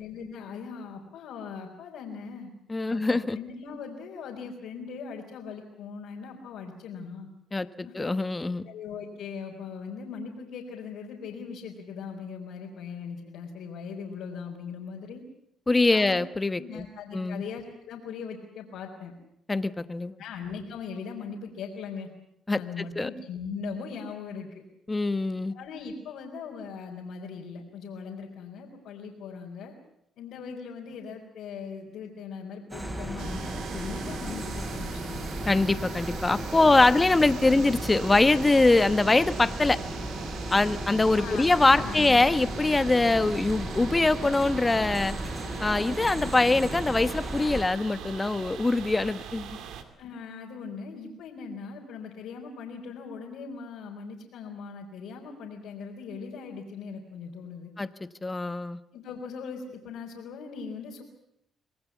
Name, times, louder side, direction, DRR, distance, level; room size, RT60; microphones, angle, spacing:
voice 1, 0.0-2.5 2.9-7.3 7.8-7.9 8.6-15.2 15.9-16.2 16.6-19.1 20.2-22.1 22.5-24.6 25.5-29.8 30.2-35.3 36.6-37.1 41.1-42.1 50.0-57.7 58.9-61.0, left 5 dB, 85° left, -2 dB, 4.1 m, -40 dB
voice 2, 2.7-3.4 7.5-8.7 15.7-16.8 17.1-17.4 19.5-20.1 22.5-23.1 24.9-25.5 35.4-39.8 40.5-45.1 45.6-49.5 57.8-58.8, left 2 dB, 20° left, 13 dB, 1.2 m, -23 dB
sound 1, 32.7-47.6, right 1 dB, 15° right, 7.9 m, -35 dB
sound 2, 33.2-49.8, right 8 dB, 90° right, 2.4 m, -42 dB
26.0 x 19.0 x 8.4 m, 0.77 s
cardioid pair, 90°, 0 cm